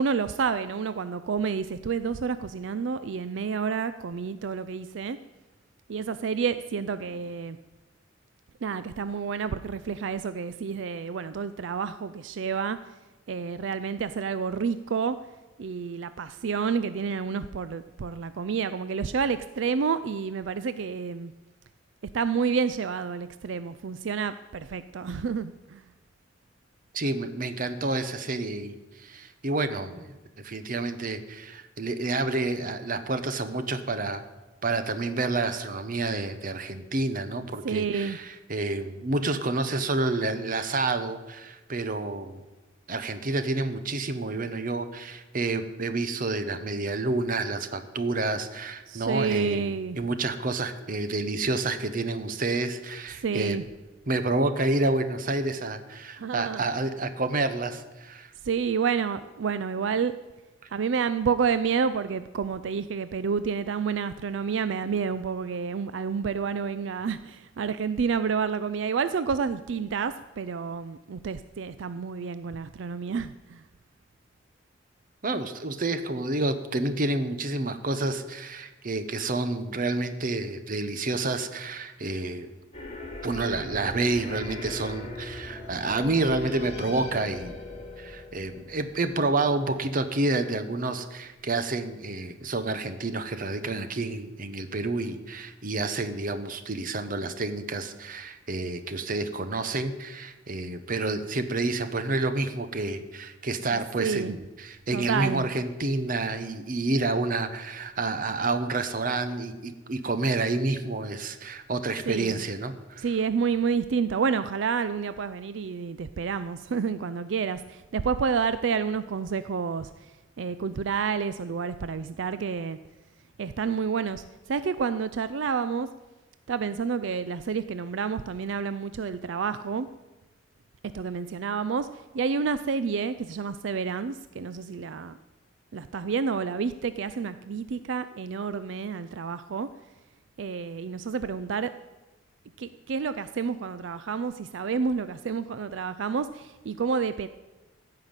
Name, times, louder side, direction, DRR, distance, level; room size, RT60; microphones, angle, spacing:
voice 1, 0.0-5.2 5.9-7.6 8.6-12.8 13.3-15.2 15.6-21.3 22.1-25.8 37.6-38.2 48.9-50.0 53.2-53.6 56.2-56.6 58.4-60.1 60.7-73.6 103.7-104.4 104.9-105.4 112.1-112.4 113.0-119.9 120.4-122.8 123.4-125.9 126.5-129.9 130.9-131.9 132.1-135.1 135.7-139.7 140.4-141.7 142.6-147.3, right 6 dB, 80° right, 13 dB, 0.4 m, -29 dB
voice 2, 26.9-34.2 34.6-42.4 42.9-49.7 50.0-53.6 54.1-58.3 75.2-82.5 83.2-87.6 88.0-113.0, right 2 dB, 45° right, 10 dB, 0.9 m, -29 dB
sound 1, 82.7-89.5, left 2 dB, 35° left, 2.1 m, -39 dB
14.5 x 5.8 x 8.8 m, 1.1 s
head